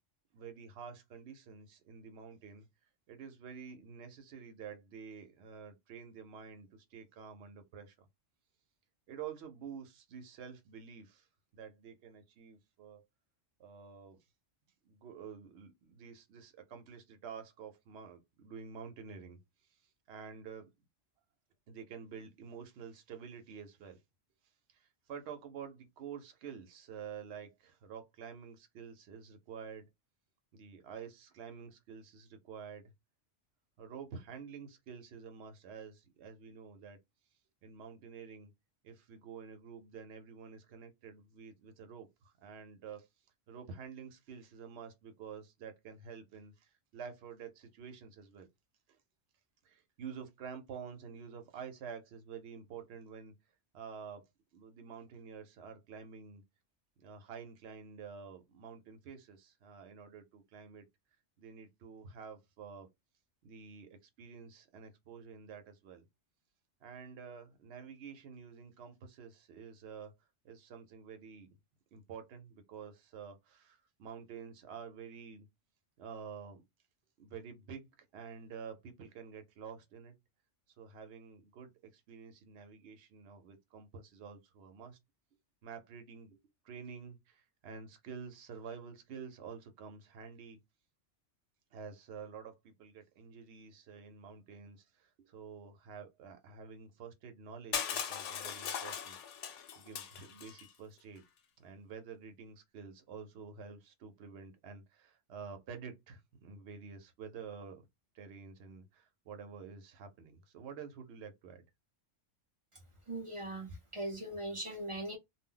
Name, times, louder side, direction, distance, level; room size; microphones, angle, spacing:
voice 1, 0.3-2.7 3.1-8.1 9.1-11.3 11.5-13.0 13.6-14.2 14.8-19.4 20.1-20.7 21.7-24.0 24.7-29.9 30.5-32.9 33.8-37.0 37.6-38.5 38.8-43.1 43.5-48.5 48.9-49.0 49.6-53.3 53.7-54.2 54.5-56.4 57.0-60.9 61.4-62.9 63.4-66.0 66.8-70.1 70.4-71.5 71.9-75.4 76.0-76.6 77.2-77.9 78.1-80.1 80.8-85.0 85.6-86.4 86.6-90.6 91.7-99.2 99.8-101.2 101.6-107.8 108.1-111.7, right 6 dB, 65° right, 0.9 m, -49 dB
Crushing, 97.7-100.7, left 8 dB, 75° left, 0.9 m, -39 dB
voice 2, 113.1-115.2, right 1 dB, 40° right, 0.5 m, -40 dB
2.3 x 2.0 x 3.7 m
omnidirectional pair, 1.2 m